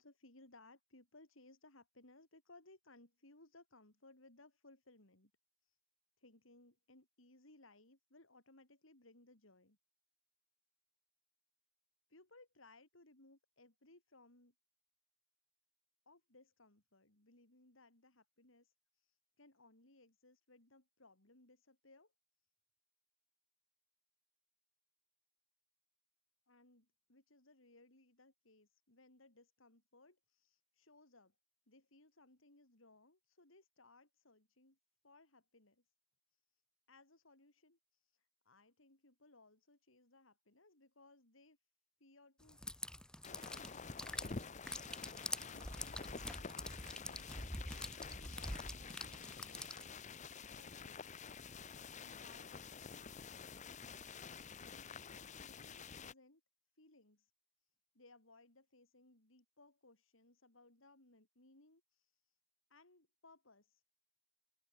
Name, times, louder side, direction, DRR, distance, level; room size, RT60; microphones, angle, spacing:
voice 1, 0.0-5.3 5.6-5.8 6.2-9.8 12.1-14.5 16.1-22.1 26.5-31.4 31.7-34.8 35.0-35.8 36.9-41.6 42.0-44.0 45.1-53.3 54.6-56.4 56.8-57.3 57.9-62.4 62.7-63.8, left 2 dB, 85° left, 4.5 m, -65 dB
sound 1, 42.5-49.9, left 1 dB, 5° left, 2.9 m, -46 dB
sound 2, 43.2-56.1, left 5 dB, 35° left, 0.8 m, -50 dB
open air
head